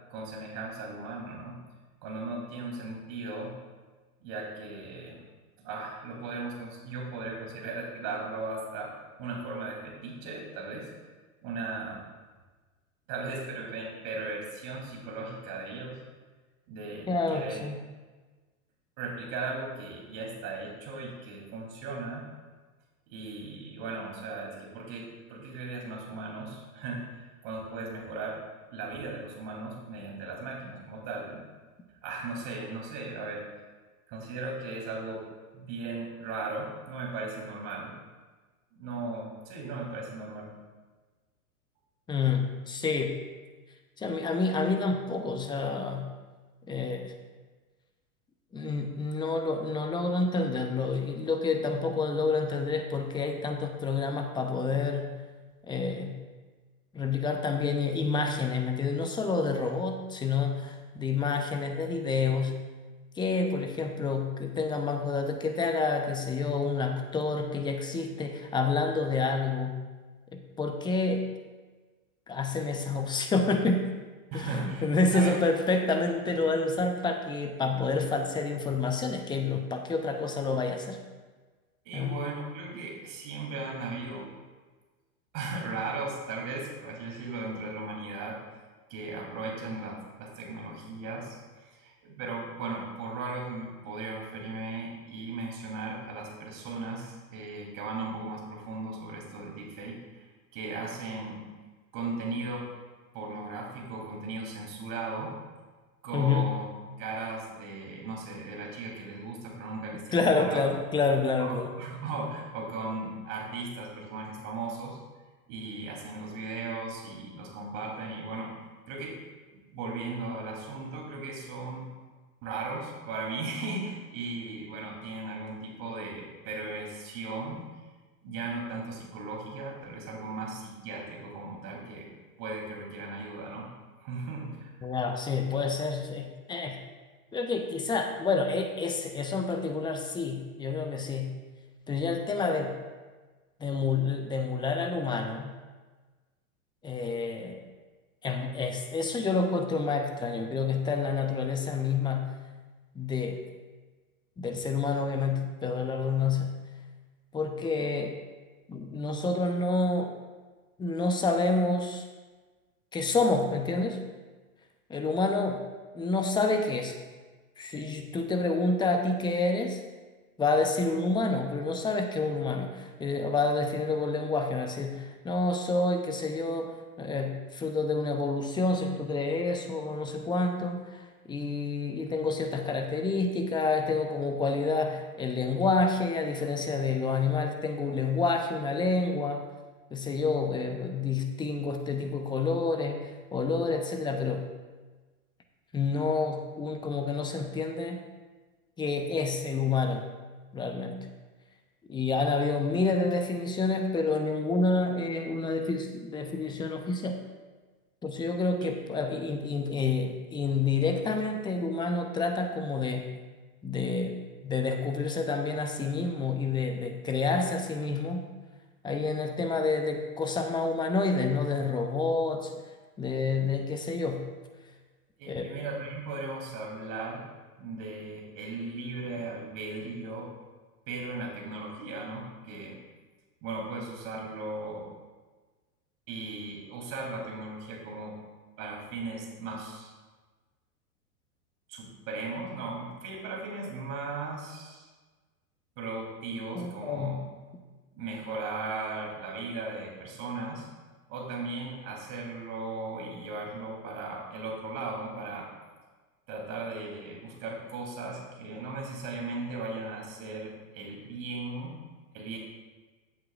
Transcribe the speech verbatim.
con semejanza al humano, ¿no? Cuando no tiene un sentido, ya que ah, lo podemos, yo podría considerarlo hasta una forma de fetiche, tal vez, una tal vez perversión psicológica de ellos, de Claro, querer sí. replicar algo que ya está hecho y que funciona. Y bueno, o sea, es que ¿por qué, por qué creerías más humanos cuando puedes mejorar la vida de los humanos mediante las máquinas como tal? Ah, no sé, no sé, a ver, considero que es algo bien raro, no me parece normal. No, sí, no me parece normal. Mm, sí. O sea, a mí, a mí, a mí tampoco, o sea, eh, mm, no, lo- no logro entenderlo. Y lo que tampoco logro entender es por qué hay tantos programas para poder eh, replicar también eh, imágenes, ¿me entiendes? No solo de robots, sino de imágenes, de videos, que por ejemplo, que tengan banco de datos, que te haga, qué sé yo, un actor que ya existe hablando de algo. Eh, ¿Por qué hacen esas opciones? Entonces A eso ver, perfectamente lo van a usar para que, para poder falsear informaciones, que no- ¿para qué otra cosa lo vaya a hacer? y ¿Ah? bueno, creo que siempre han habido raros, tal vez, por así decirlo, dentro de la humanidad que aprovechan las, las tecnologías. Pero bueno, por raros m- podría referirme y mencionar a las personas eh, que van un poco más profundo sobre esto de deepfake, que hacen contenido pornográfico, contenido censurado, Ujú. con caras de, no sé, de la chica que les gusta, pero nunca les tiran Claro, bola, claro, claro, claro, o, claro. o- o con artistas, personajes famosos, y hacen los videos y los comparten. Y bueno, creo que volviendo al asunto, creo que son raros para mí y bueno, tienen algún tipo de perversión, ya no tanto psicológica, tal vez algo más psiquiátrico como tal, que puede que requieran ayuda, ¿no? Ya, sí, puede ser, sí. Eh, creo que quizá, bueno, e- es, eso en particular sí, yo creo que sí. Pero ya el tema de, de, emul- de emular al humano, eh, em- es, eso yo lo encuentro más extraño. Creo que está en la naturaleza misma de, del ser humano, obviamente, pero de la redundancia. Porque nosotros no, no sabemos qué somos, ¿me entiendes? El humano no sabe qué es. Si tú te preguntas a ti qué eres, va a decir un humano, pero no sabes qué es un humano. Eh, va a definirlo por lenguaje, va a decir, no soy, qué sé yo, eh, fruto de una evolución, si tú crees eso, o no sé cuánto, y, y tengo ciertas características, tengo como cualidad el lenguaje, a diferencia de los animales, tengo un lenguaje, una lengua, qué sé yo, eh, distingo este tipo de colores, olores, etcétera, pero no, un- como que no se entiende qué es el humano realmente. Y han habido miles de definiciones, pero ninguna es una defi- definición oficial. Entonces yo creo que eh, in- in- eh, indirectamente el humano trata como de, de, de descubrirse también a sí mismo y de, de crearse a sí mismo, ahí en el tema de, de cosas más humanoides, ¿no? De robots, de, de qué sé yo. Y, y Eh, mira, también podríamos hablar de el libre albedrío, pero en la tecnología, ¿no? Que, bueno, puedes usarlo y usar la tecnología como para fines más supremos, no, fi- para fines más productivos, como mejorar la vida de personas, o también hacerlo y llevarlo para el otro lado, ¿no? Para tratar de buscar cosas que no necesariamente vayan a hacer el bien, el bien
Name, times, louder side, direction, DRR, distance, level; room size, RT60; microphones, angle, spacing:
voice 1, 0.1-1.6 2.0-3.6 4.2-5.2 5.6-8.9 9.2-10.9 11.4-12.0 13.1-16.0 16.7-17.6 19.0-22.3 23.1-28.4 28.7-31.4 32.0-33.4 34.1-35.2 35.5-37.9 38.8-40.5 74.3-74.9 75.1-75.3 81.8-84.3 85.3-88.4 88.9-100.3 100.5-101.4 101.9-102.7 103.1-105.3 106.0-106.7 107.0-110.6 111.4-115.0 115.5-118.5 118.9-119.2 119.5-121.9 122.4-127.7 128.2-132.1 132.4-133.7 134.0-134.7 225.2-227.2 227.6-230.3 230.9-232.8 233.4-234.9 236.1-238.2 238.6-239.9 241.7-244.9 245.8-247.2 247.9-250.7 251.1-255.5 256.3-261.8 262.1-262.4, right 3 dB, 40° right, -1 dB, 3.2 m, -37 dB
voice 2, 17.1-17.8 42.1-43.2 44.0-46.1 46.7-47.1 48.5-55.2 55.7-56.2 56.9-62.6 63.2-69.9 70.3-71.3 72.3-73.9 74.3-81.0 81.9-82.2 106.1-106.6 110.1-111.7 134.8-136.8 137.3-141.3 141.9-142.8 143.6-145.6 146.8-147.6 148.2-152.4 152.9-153.4 154.4-156.6 157.3-158.2 158.7-160.1 160.8-162.0 162.9-164.0 164.9-165.6 165.9-167.0 167.6-169.8 170.4-189.4 189.9-194.5 195.7-198.1 198.8-200.1 200.5-201.1 201.9-207.2 208.0-213.2 213.6-218.3 218.8-222.5 223.0-224.3 225.3-225.5 246.5-247.2, left 4 dB, 10° left, 6 dB, 0.7 m, -29 dB
14.5 x 7.8 x 2.4 m, 1.3 s
figure-of-eight pair, 100°, 43 cm